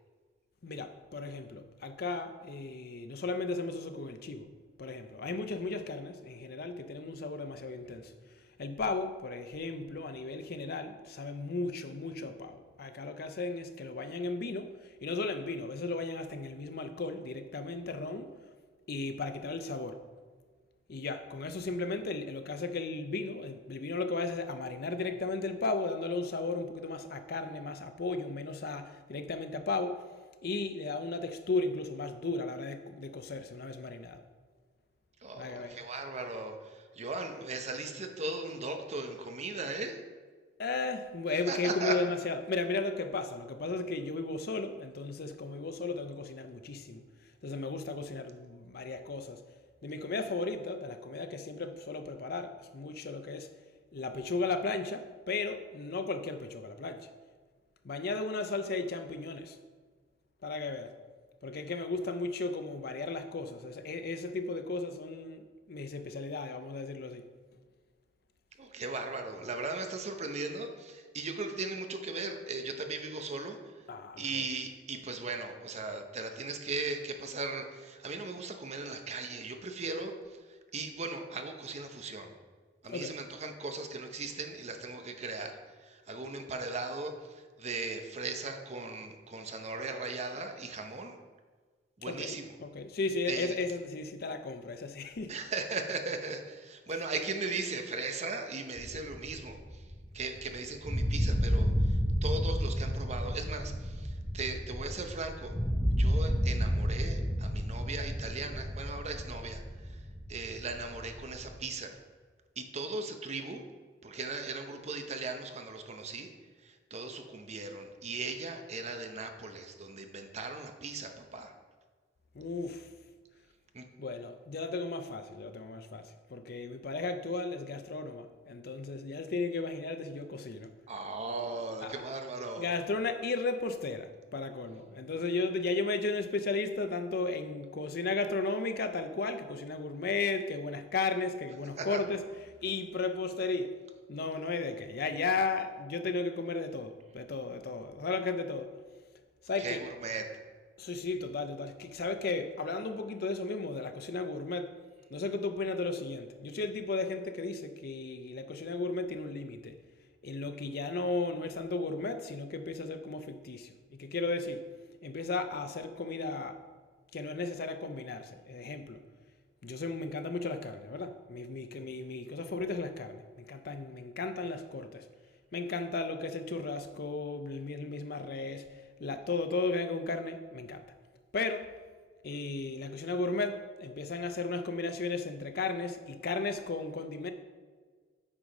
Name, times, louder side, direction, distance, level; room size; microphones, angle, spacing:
voice 1, 0.6-4.5 4.8-8.1 8.6-18.3 18.9-20.0 20.9-30.1 30.4-34.2 35.4-35.8 40.6-47.0 47.4-49.4 49.8-53.5 53.9-57.1 57.8-59.6 60.4-61.0 61.4-67.2 73.9-74.4 82.9-83.1 92.1-92.4 92.6-95.3 122.3-122.9 124.0-130.7 131.8-132.0 132.6-142.2 142.6-143.8 144.1-148.8 149.4-149.8 150.8-154.8 155.1-159.8 160.2-164.7 165.0-166.6 167.1-169.0 169.6-175.1 175.5-178.7 179.0-180.8 181.3-181.7 182.2-187.3, left 3 dB, 60° left, 0.5 m, -35 dB
voice 2, 35.2-40.0 41.5-42.0 68.6-73.7 74.2-82.4 82.8-91.2 92.0-92.6 93.3-93.5 95.3-99.9 100.1-105.6 105.9-110.0 110.3-112.0 112.6-113.6 114.0-116.3 116.6-121.5 123.7-123.9 130.9-132.7 141.8-142.0 149.6-150.3, right 3 dB, 40° right, 0.8 m, -38 dB
sound 1, 98.8-100.6 100.8-111.6, equal, 5° left, 0.6 m, -31 dB
8.7 x 4.8 x 5.2 m
head